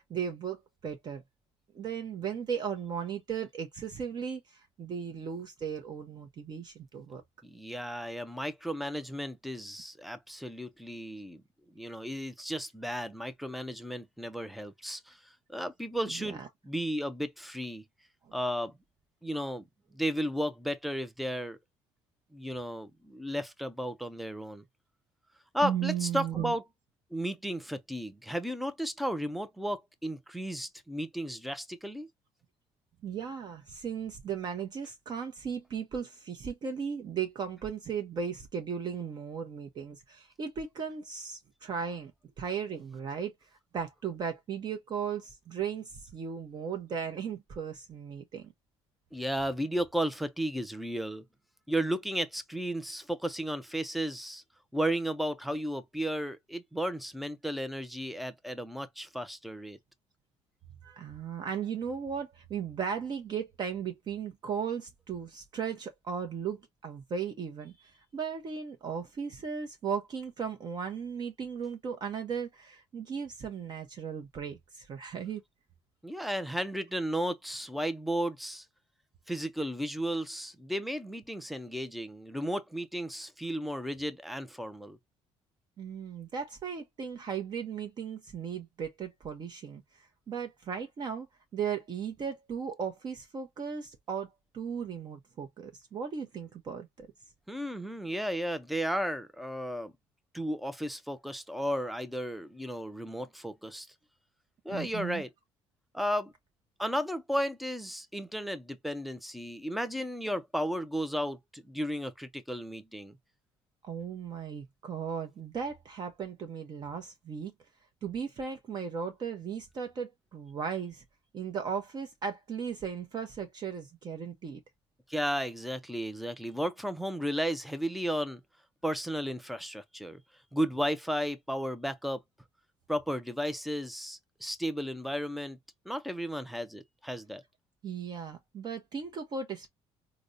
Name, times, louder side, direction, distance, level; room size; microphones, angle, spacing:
voice 1, 0.1-1.2 1.7-7.2 16.1-16.5 18.2-18.3 19.3-19.4 25.6-26.5 33.0-42.1 42.4-48.5 60.8-75.4 85.8-91.3 91.5-97.1 104.7-105.2 113.8-117.5 118.0-121.0 121.3-124.6 137.8-139.7, right 7 dB, 35° right, 0.7 m, -36 dB
voice 2, 7.4-11.4 11.8-15.2 15.5-17.8 18.3-18.7 19.2-19.6 19.9-21.6 22.3-24.6 25.5-26.6 27.1-32.1 49.1-51.2 51.7-54.4 54.7-59.8 76.0-78.7 79.3-85.0 97.5-99.9 100.3-103.9 104.6-105.3 105.9-106.3 106.8-113.2 125.1-128.4 128.8-130.2 130.5-132.2 132.9-135.6 135.9-137.4, equal, ahead, 0.4 m, -34 dB
4.8 x 2.1 x 2.5 m
cardioid pair, 150°, 12 cm